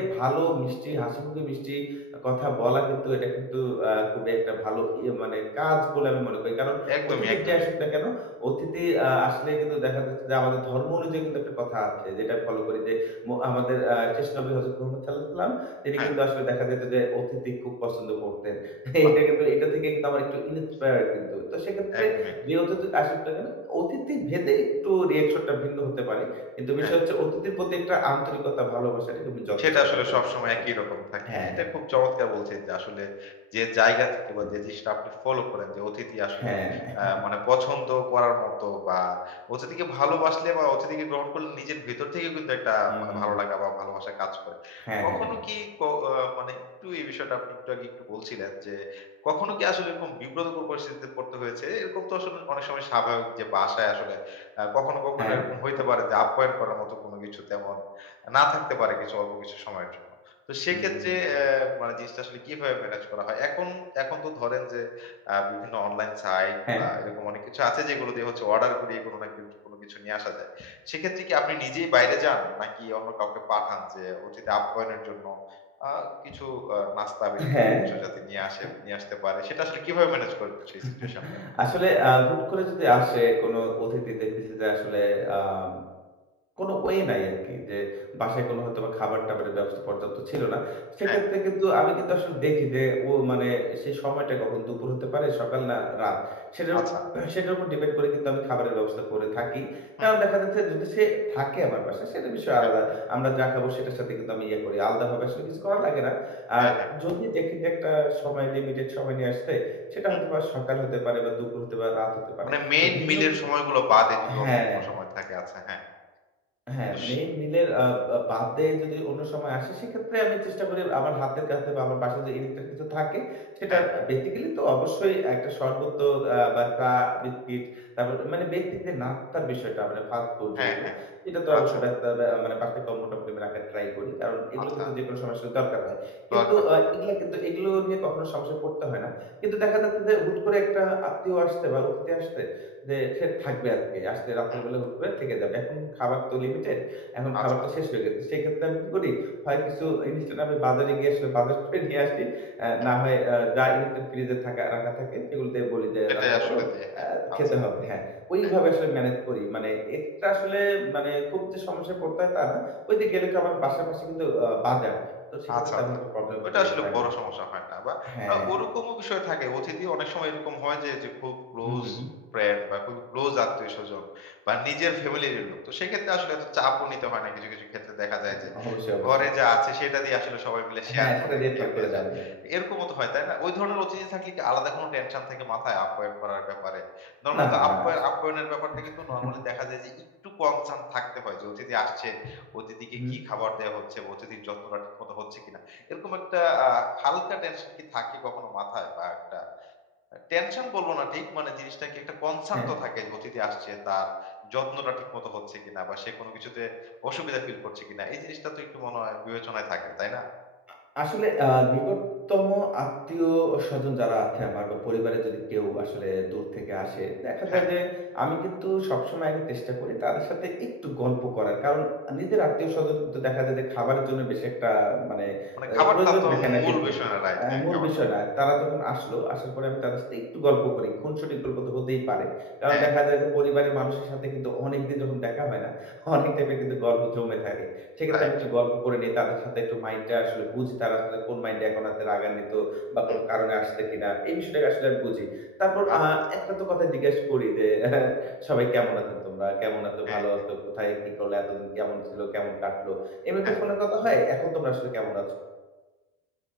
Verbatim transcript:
ভালো মিষ্টি হাসিমুখে মিষ্টি কথা বলা কিন্তু এটা কিন্তু আ খুবই একটা ভালো ইয়ে মানে কাজ বলে আমি মনে করি। কারণ একদমই, অতিথি যে একদমই। আসুক না কেন, অতিথি আ আসলে কিন্তু দেখা যাচ্ছে যে আমাদের ধর্ম অনুযায়ী কিন্তু একটা কথা আছে যেটা ফলো করি যে ম আমাদের আ শেষ নবী হযরত মুহাম্মদ সাঃ তিনি হ্যাঁ, কিন্তু আসলে দেখা যেত যে অতিথি খুব পছন্দ করতেন। বাহ! এটা কিন্তু এটা থেকে কিন্তু আমার একটু ইন্সপায়ার্ড কিন্তু। তো সেক্ষেত্রে একদমই, একদমই। যে অতিথি আসুক না কেন, অতিথি ভেদে একটু রিঅ্যাকশন টা ভিন্ন হতে পারে। কিন্তু হ্যাঁ। বিষয় হচ্ছে অতিথির প্রতি একটা আন্তরিকতা, ভালোবাসাটা কিন্তু সেটা যথেষ্ট আসলে আরকি। সবসময় একই রকম থাকে। হ্যাঁ, এটা খুব চমৎকার বলছেন যে আসলে যে জায়গা থেকে বা যে জিনিসটা আপনি ফলো করেন যে অতিথি আসলে হ্যাঁ, আ মানে পছন্দ করার মতো বা অতিথিকে ভালোবাসলে বা অতিথিকে গ্রহণ করলে নিজের ভেতর থেকেও কিন্তু একটা মানে হুম, ভালো লাগা বা ভালোবাসা কাজ করে। হ্যাঁ, হ্যাঁ, কখনো হ্যাঁ। কি ক আ মানে একটু এই বিষয়টা আপনি একটু আগে একটু বলছিলেন যে কখনো কি আসলে এরকম বিব্রতকর পরিস্থিতিতে পড়তে হয়েছে? এরকম তো আসলে অনেক সময় স্বাভাবিক যে বাসায় আসলে আ কখনো, কখনো হ্যাঁ, এরকম হইতে পারে যে আপ্যায়ন করার মতো কোনো কিছু তেমন না থাকতে পারে কিছু অল্প কিছু সময়ের জন্য। তো হুম, সেক্ষেত্রে অ্যা মানে জিনিসটা আসলে কিভাবে ম্যানেজ করা হয়? এখন এখন তো ধরেন যে আ বিভিন্ন অনলাইন সাইট হ্যাঁ। বা এরকম অনেক কিছু আছে যেগুলো দিয়ে হচ্ছে অর্ডার করিয়ে কোনো না কিছু কোনো কিছু নিয়ে আসা যায়। সেক্ষেত্রে কি আপনি নিজেই বাইরে যান নাকি অন্য কাউকে পাঠান যে অতিথি আপ্যায়নের জন্য আ কিছু আ নাস্তা বা এরকম হ্যাঁ। কিছু যাতে নিয়ে আসে নিয়ে আসতে পারে সেটা আসলে কিভাবে ম্যানেজ করেন সেই সিচুয়েশন টা? আসলে আ হুট করে যদি আসে কোনো অতিথি দেখতেছি যে আসলে আ কোনো ওয়ে নাই আরকি। যে বাসায় কোনো হয়তোবা খাবার-টাবারের ব্যবস্থা পর্যাপ্ত ছিল না। হ্যাঁ, সেক্ষেত্রে কিন্তু আমি কিন্তু আসলে দেখি যে ও মানে সেই সময়টা কখন দুপুর হতে পারে, সকাল না রাত। সেটার আচ্ছা। সেটার উপর ডিপেন্ড করে কিন্তু আমি খাবারের ব্যবস্থা করে থাকি। হুম, কারণ দেখা যাচ্ছে যদি সে থাকে আমার বাসায় সেটা বিষয় হ্যাঁ, আলাদা। আমরা যা খাবো সেটার সাথে কিন্তু আমি ইয়ে করি। আলাদাভাবে আসলে কিছু করা লাগে না। আর হ্যাঁ, হ্যাঁ। যদি দেখি যে একটা সময় লিমিটেড সময় নিয়ে আসছে, সেটা হুম। হয়তোবা সকাল হতে পারে বা দুপুর হতে পারে, রাত হতে পারে। মানে তো মেইন ভিন্ন মিলের সময়গুলো বাদে যদি অন্য হ্যাঁ। কোনো সময় থাকে আচ্ছা হ্যাঁ। হ্যাঁ, তো সে মেইন মিলের আ আ বাদ দিয়ে যদি অন্য সময় আসে, সেক্ষেত্রে আমি চেষ্টা করি আমার হাতের কাছে বা আমার বাসায় যে ইনস্ট্যান্ট কিছু থাকে, সেটা হ্যাঁ, বেসিক্যালি তো অবশ্যই একটা শরবত তো আ বা চা, বিস্কিট তারপর মানে বেসিক যে নাস্তার বিষয়টা মানে ফাস্ট ফুড হ্যাঁ, যেগুলো, হ্যাঁ। এটা তো আচ্ছা, অবশ্যই ব্যস্ত ব্যা মানে বাসায় কম মোটামুটি আমি রাখার ট্রাই করি। কারণ এগুলো আচ্ছা। কিন্তু যেকোনো সময় আসলে দরকার হয়। কিন্তু দরকার আ হয়। এগুলা কিন্তু এগুলো নিয়ে কখনো সমস্যায় পড়তে হয় না। কিন্তু দেখা যাচ্ছে যে হুট করে একটা আত্মীয় আসছে বা অতিথি আসছে, যে সে থাকবে আজকে। আসছে রাত্রের হুম, বেলা হুট করে থেকে যাবে। এখন খাবার তো লিমিটেড। এখন আচ্ছা। খাবারটা শেষ হয়ে গেছে। সেক্ষেত্রে আমি কি করি? হয় কিছু ইনস্ট্যান্ট আমি বাজারে গিয়ে আসলে বাজার করে নিয়ে আসি। আ হুম, না হয় আ যা ইনস্ট্যান্ট ফ্রিজে থাকা রাখা থাকে সেগুলো দিয়ে বলি যে, সেটাই "রান্না করো, আসলে দিয়ে আ হ্যাঁ, খেতে আচ্ছা। হবে।" হ্যাঁ, হ্যাঁ, ওইভাবে আসলে ম্যানেজ করি। মানে এক্সট্রা আসলে মানে খুব যে সমস্যায় পড়তে হয় তা না। ওইদিকে গেলে তো আমার বাসার পাশে কিন্তু আ বাজার। তো সেক্ষেত্রে আচ্ছা, তেমন আচ্ছা। একটা প্রবলেম ওইটা ক্রিয়েট আসলে হয় না। বড় সমস্যা হয় না। বা আ হ্যাঁ। ওরকমও বিষয় থাকে। অতিথি অনেক সময় এরকম হয় যে, যে খুব হুম, ক্লোজ হুম, হুম। ফ্রেন্ড বা খুব ক্লোজ আত্মীয়স্বজন বা নিজের ফ্যামিলিরই লোক। তো সেক্ষেত্রে আসলে এত চাপও নিতে হয় না। কিছু, কিছু ক্ষেত্রে দেখা যায় যে, অবশ্যই, ঘরে অবশ্যই। যা আছে সেটা দিয়ে আসলে সবাই মিলে শেয়ার হ্যাঁ, সেটা করে দিয়ে পার খেয়ে করে দেয়া যায়। দেওয়া যায়। এরকমও তো হয়, তাই না? ওই ধরনের অতিথি থাকলে কি আলাদা কোনো টেনশন থাকে মাথায় আপ্যায়ন করার ব্যাপারে? না, নরমালি তো না। আপ্যায়ন আপ্যায়নের ব্যাপারটা কিন্তু নরমালি দেখা যায় যে, একটু কনসার্ন থাকতে হয় যে, অতিথি আসছে, অতিথিকে হুম। কি খাবার দেয়া হচ্ছে বা অতিথির যত্নটা ঠিকমতো হচ্ছে কিনা? এরকম একটা আ হালকা টেনশন কি থাকে কখনো মাথায়? বা একটা আ টেনশন বলব না ঠিক, মানে জিনিসটা কি একটা কনসার্ন হ্যাঁ। তো থাকে যে অতিথি আসছে, তার যত্নটা ঠিকমতো হচ্ছে কিনা বা সে কোন কিছুতে অসুবিধা ফিল করছে কিনা। এই জিনিসটা তো একটু মনে হয় বিবেচনায় থাকে, তাই না? আসলে আ নিকটতম আত্মীয়-স্বজন যারা আছে আমার বা পরিবারের যদি কেউ আসলে দূর থেকে আসে, দেখা যায় হ্যাঁ, যে আমি কিন্তু সবসময় আগে চেষ্টা করি তাদের সাথে একটু গল্প করার। কারণ নিজের আত্মীয়-স্বজন কিন্তু দেখা যায় যে খাবারের জন্য বেশি একটা মানে মানে আ খাবারটা প্রয়োজন তো দেখে না মূল কিন্তু। বিষয় না, রাইট? আ হ্যাঁ, মূল খাবারটা বিষয় না। তারা যখন আসলো, আসার পরে আমি তাদের সাথে একটু গল্প করি। খুনসুটির গল্প তো হতেই পারে। কারণ হ্যাঁ, দেখা যায় যে পরিবারের মানুষের সাথে কিন্তু অনেকদিন যখন দেখা হয় না, অনেক টাইপের কিন্তু গল্প জমে থাকে। সেক্ষেত্রে আমি রাইট। একটু গল্প করে নেই। তাদের সাথে একটু মাইন্ডটা আসলে বুঝি তারা আসলে কোন মাইন্ডে এখন আছে রাগান্বিত বা কোন হুম, কারণে আসছে কিনা। এই বিষয়টাকে আসলে আমি বুঝি। তারপর আ আচ্ছা, আচ্ছা। একটা তো কথা জিজ্ঞেস করি যে, "সবাই কেমন আছো তোমরা? কেমন আছো? হ্যাঁ, ভালো হ্যাঁ, আছো? কোথায় কি করলে? এতদিন কেমন ছিল? কেমন কাটলো?" এমনি তো হ্যাঁ। ফোনে কথা হয়। এখন তোমরা আসলে কেমন আছো?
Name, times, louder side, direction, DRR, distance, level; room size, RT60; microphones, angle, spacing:
voice 1, 0.0-22.1 22.5-30.2 31.3-31.6 36.4-36.9 42.9-43.3 44.8-45.3 55.2-55.4 60.7-61.2 66.7-66.9 77.4-77.9 78.4-78.5 80.8-85.8 86.6-96.8 97.1-112.1 112.4-112.5 112.8-113.2 114.4-114.8 116.7-130.9 131.2-139.1 139.4-149.1 149.4-156.6 156.9-158.0 158.3-162.6 162.9-165.0 165.3-167.0 168.1-168.5 171.6-172.1 178.5-179.1 180.9-182.3 187.3-187.8 192.9-193.2 202.5-202.7 211.0-212.0 212.3-217.9 218.1-226.9 227.4-237.7 238.0-246.2 246.5-253.0 253.2-255.3, right 1 dB, 5° right, -2 dB, 0.7 m, -26 dB
voice 2, 6.9-7.4 16.0-16.1 21.9-22.3 26.8-26.9 29.6-36.5 36.9-47.4 47.7-59.9 60.5-75.4 75.8-77.5 78.3-81.3 91.0-91.2 96.7-97.0 106.6-106.7 112.4-114.5 114.9-115.8 116.9-117.2 123.7-123.8 130.6-131.0 131.5-131.6 134.6-134.9 136.3-136.6 144.5-144.6 147.3-147.4 156.2-157.4 165.5-165.8 166.4-172.0 172.3-189.9 190.4-192.6 193.1-194.8 195.1-195.4 195.7-197.6 197.9-199.5 200.3-204.1 204.5-206.7 207.0-210.2 217.5-217.6 225.6-228.1 232.7-232.9 238.1-238.3 245.9-246.0 250.1-250.2 253.4-253.6, left 6 dB, 35° left, 6 dB, 0.4 m, -28 dB
2.4 x 2.4 x 3.0 m, 1.2 s
hypercardioid pair, 60°, 40 cm